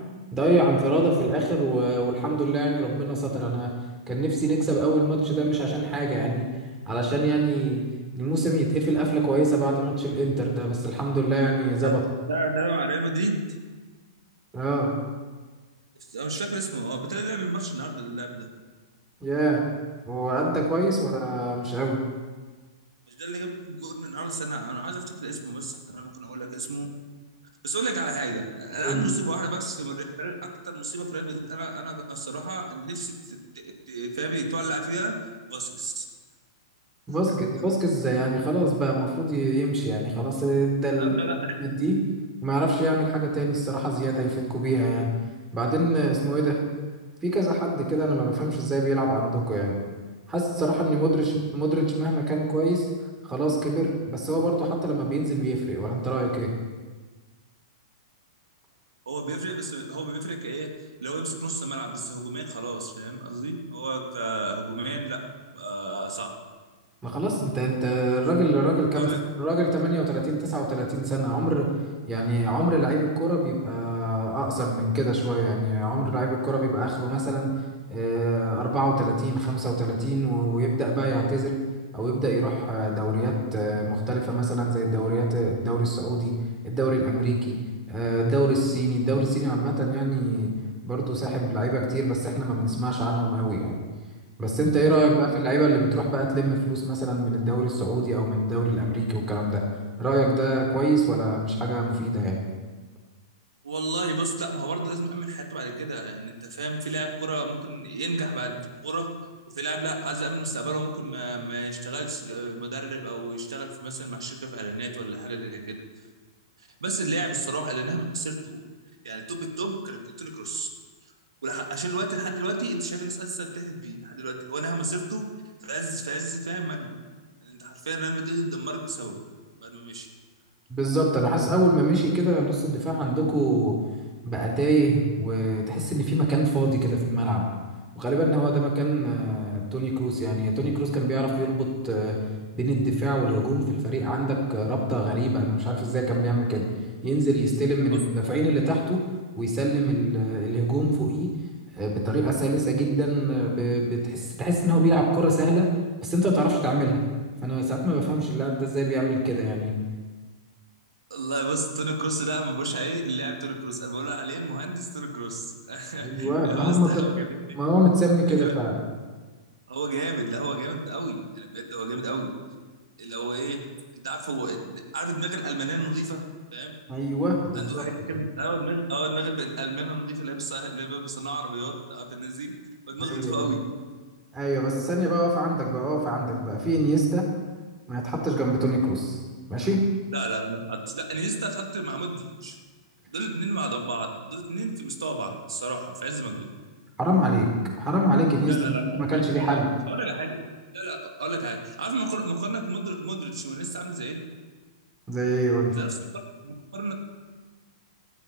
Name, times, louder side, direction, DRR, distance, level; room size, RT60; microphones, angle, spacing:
voice 1, 0.3-3.7 4.1-6.5 6.9-7.8 8.1-12.0 14.5-14.9 19.2-19.6 20.1-22.0 28.8-29.1 37.1-41.1 41.6-42.0 42.4-45.1 45.5-46.6 47.2-49.8 50.3-52.9 53.2-56.5 67.0-69.1 69.4-71.7 72.1-77.5 77.9-81.6 81.9-86.3 86.6-87.6 87.9-90.5 90.8-93.8 94.4-99.6 100.0-102.4 130.7-133.8 134.2-137.5 138.0-142.2 142.5-146.7 147.0-149.0 149.3-151.3 151.8-155.7 156.0-157.0 157.4-159.7 166.0-167.1 167.5-168.8 176.9-177.8 183.0-183.5 184.3-187.3 187.9-189.2 189.5-189.8 197.0-197.5 197.8-199.7 205.1-205.7, right 1 dB, 15° right, 0 dB, 4.1 m, -24 dB
voice 2, 12.3-13.4 16.1-18.5 20.9-21.0 23.1-26.9 27.6-36.0 37.2-37.3 41.0-41.4 41.6-41.7 59.1-60.7 61.0-65.2 65.5-66.3 68.9-69.2 70.0-70.1 95.0-95.4 103.6-109.1 109.5-115.8 116.8-118.6 119.0-120.7 121.4-125.3 125.6-127.0 127.4-129.2 129.6-130.1 147.8-148.0 161.1-167.4 168.3-168.5 169.7-172.3 173.0-173.6 173.9-176.2 176.5-176.7 177.5-182.6 182.9-183.6 190.1-192.6 193.1-196.5 198.5-199.6 199.9-200.3 200.7-204.2 205.7-206.0 206.4-207.0, right 2 dB, 85° right, 4 dB, 2.5 m, -31 dB
18.5 x 14.0 x 4.4 m, 1.4 s
hypercardioid pair, 115°, 3 cm